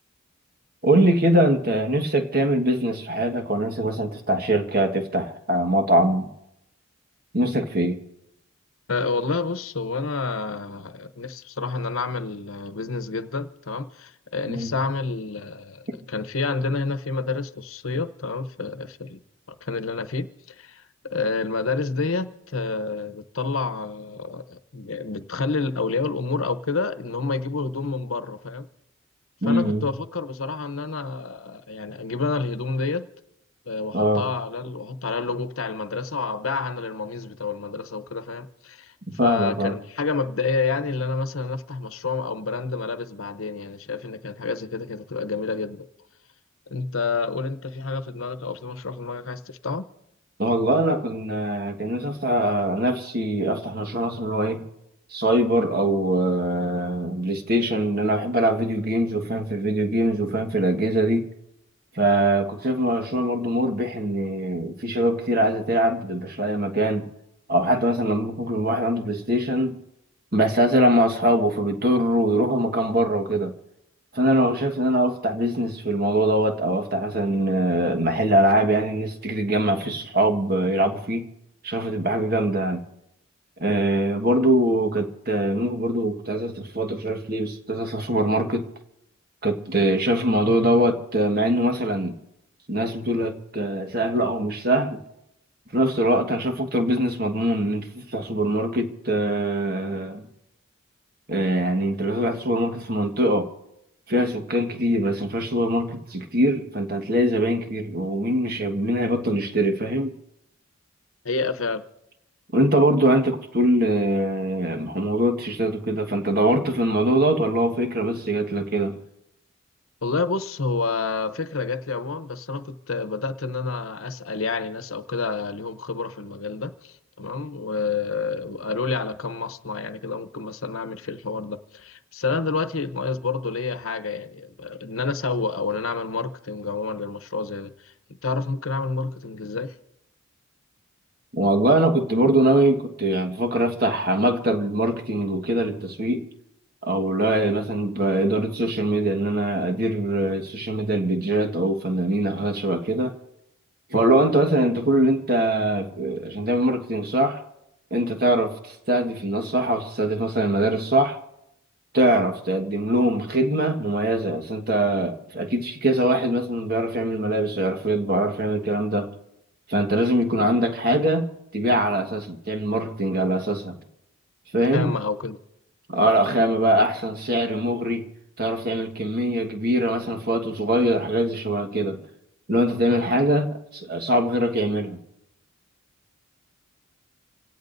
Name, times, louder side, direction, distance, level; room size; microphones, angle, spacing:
voice 1, 0.8-6.3 7.3-8.0 14.5-14.7 29.4-29.9 33.9-34.3 39.1-39.7 50.4-54.6 55.1-61.3 61.9-67.1 67.5-69.8 70.3-73.5 74.1-81.3 81.6-82.8 83.6-88.7 89.4-92.2 92.7-95.0 95.7-100.2 101.3-103.5 104.1-110.1 112.5-118.9 141.3-146.2 146.8-153.1 153.9-157.4 157.9-161.2 161.9-169.1 169.7-171.3 171.5-173.7 174.5-174.9 175.9-178.0 178.4-182.0 182.5-185.0, right 1 dB, 45° right, 1.5 m, -22 dB
voice 2, 8.9-19.2 19.6-28.7 29.4-33.1 33.7-38.9 39.2-45.9 46.7-49.8 90.5-90.8 111.2-111.8 120.0-137.9 138.2-139.7 153.9-154.1 174.7-175.4 182.9-183.1, left 4 dB, 80° left, 0.9 m, -29 dB
26.5 x 17.5 x 2.6 m
head